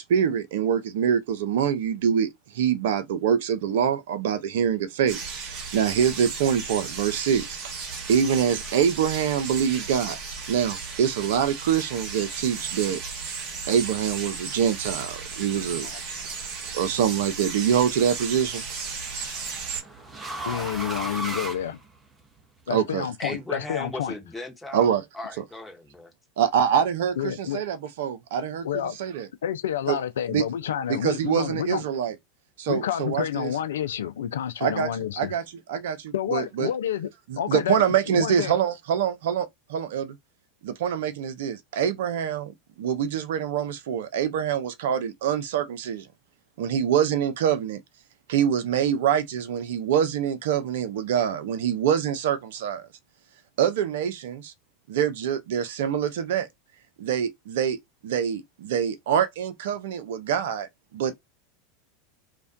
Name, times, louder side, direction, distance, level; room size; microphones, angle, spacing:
voice 1, 0.0-7.6 8.1-10.2 10.5-13.0 13.6-15.9 16.7-18.6 22.7-23.1 24.7-25.0 25.4-25.5 26.4-29.3 29.9-30.0 30.3-30.4 30.9-32.2 32.6-33.5 34.6-34.9 35.2-35.4 35.7-36.7 37.3-40.2 40.6-42.5 42.8-46.1 46.6-47.8 48.3-52.9 53.6-54.5 54.9-56.5 57.0-57.8 58.0-61.2, right 8 dB, 70° right, 0.4 m, -25 dB
sound 1, 5.1-19.8, right 5 dB, 50° right, 1.0 m, -35 dB
sound 2, 16.5-17.0 18.4-22.4, right 1 dB, 20° right, 0.8 m, -36 dB
voice 2, 20.4-21.8 22.7-24.2 27.2-27.6 28.6-29.0 29.4-31.8 32.7-35.3 36.1-37.1 37.4-38.6, left 10 dB, 80° left, 0.4 m, -29 dB
voice 3, 23.2-24.9 25.1-26.1, left 2 dB, 5° left, 1.0 m, -36 dB
2.4 x 2.1 x 2.5 m
hypercardioid pair, 95°, 0 cm